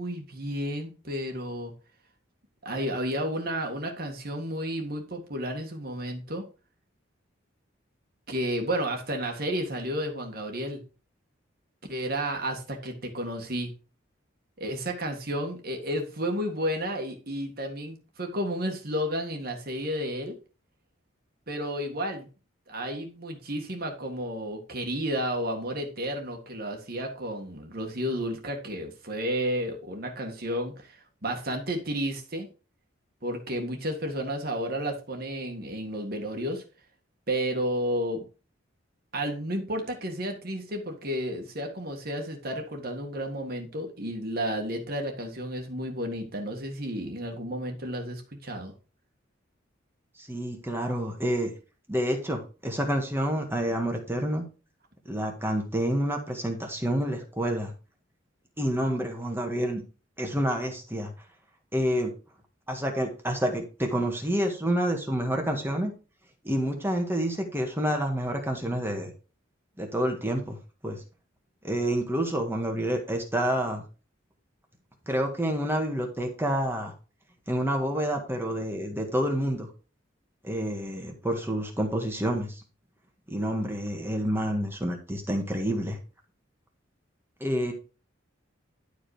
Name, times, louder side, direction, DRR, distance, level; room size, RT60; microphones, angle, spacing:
voice 1, 0.0-1.7 2.6-6.4 8.3-10.8 11.9-13.7 14.6-20.4 21.5-22.3 22.7-32.5 33.2-36.6 37.3-38.2 39.1-48.7, equal, 50° right, 3 dB, 1.8 m, -32 dB
voice 2, 50.2-51.5 51.9-54.4 55.0-57.7 58.6-59.8 60.2-61.1 61.7-62.1 62.7-65.9 66.4-69.1 69.8-70.6 70.8-71.0 71.6-73.8 75.1-76.9 77.5-79.7 80.4-82.6 83.3-86.0 87.4-87.7, equal, 10° right, 3 dB, 1.7 m, -28 dB
11.0 x 5.1 x 4.9 m, 0.34 s
head